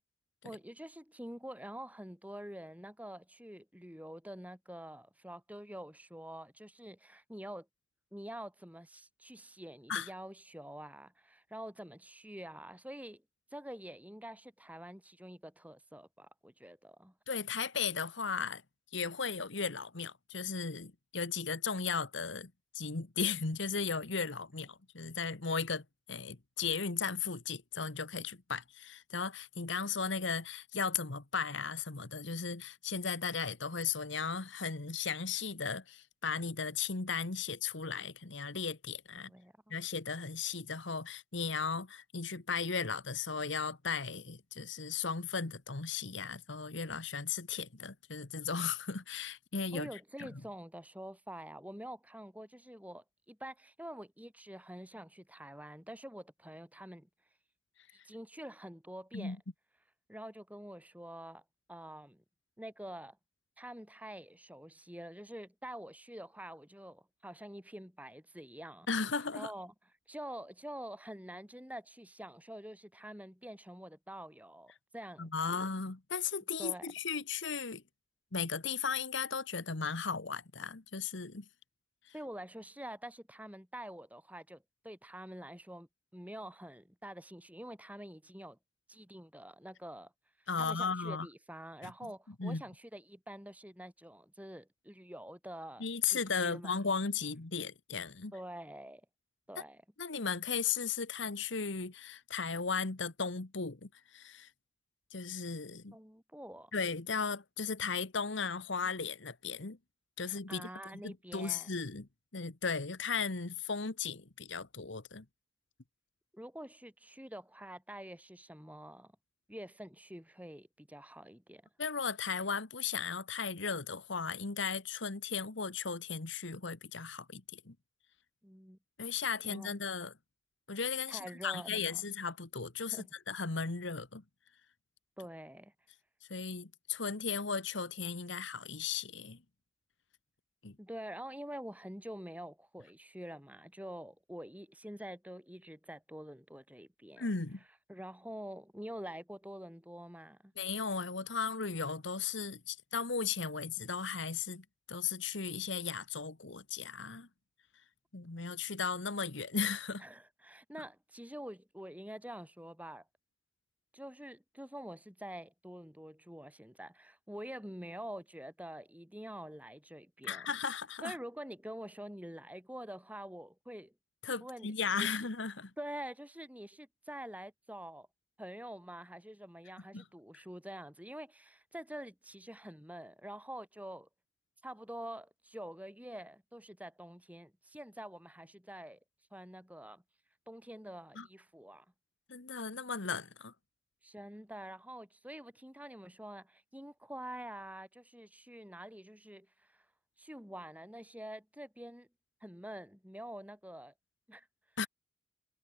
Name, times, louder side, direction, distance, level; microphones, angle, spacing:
voice 1, 0.4-7.7 8.1-13.2 13.5-17.1 39.2-39.8 49.7-57.1 57.9-59.4 60.1-61.4 61.7-62.2 62.6-63.2 63.6-68.9 69.3-69.7 70.1-75.7 76.6-76.9 82.1-88.6 88.9-90.1 90.6-96.8 98.3-99.0 99.5-99.8 105.9-106.7 110.3-111.7 116.3-119.1 119.5-121.6 128.4-128.8 129.4-129.8 131.1-132.0 132.9-133.1 135.2-135.7 140.8-147.3 147.9-150.5 160.0-163.1 163.9-170.5 171.0-173.9 174.4-175.2 175.8-178.1 178.4-184.1 184.6-189.0 189.3-190.0 190.5-191.8 194.0-199.8 200.2-202.1 202.4-203.9 204.3-204.5, right 1 dB, 5° right, 7.7 m, -47 dB
voice 2, 17.3-18.6 18.9-39.3 39.7-49.9 50.2-50.3 59.1-59.4 68.9-69.5 75.2-77.8 78.3-81.4 90.5-91.3 92.4-92.6 95.8-98.3 100.0-104.5 105.1-106.0 106.7-109.8 110.2-110.7 111.0-112.1 112.3-115.2 121.8-127.7 129.0-130.1 130.7-134.2 136.3-139.4 140.6-140.8 147.2-147.6 150.6-157.3 158.1-160.0 170.2-171.1 174.2-175.7 179.9-180.0 180.3-180.4 191.1-191.3 192.3-193.5 204.8-204.9, left 5 dB, 75° left, 1.3 m, -36 dB
head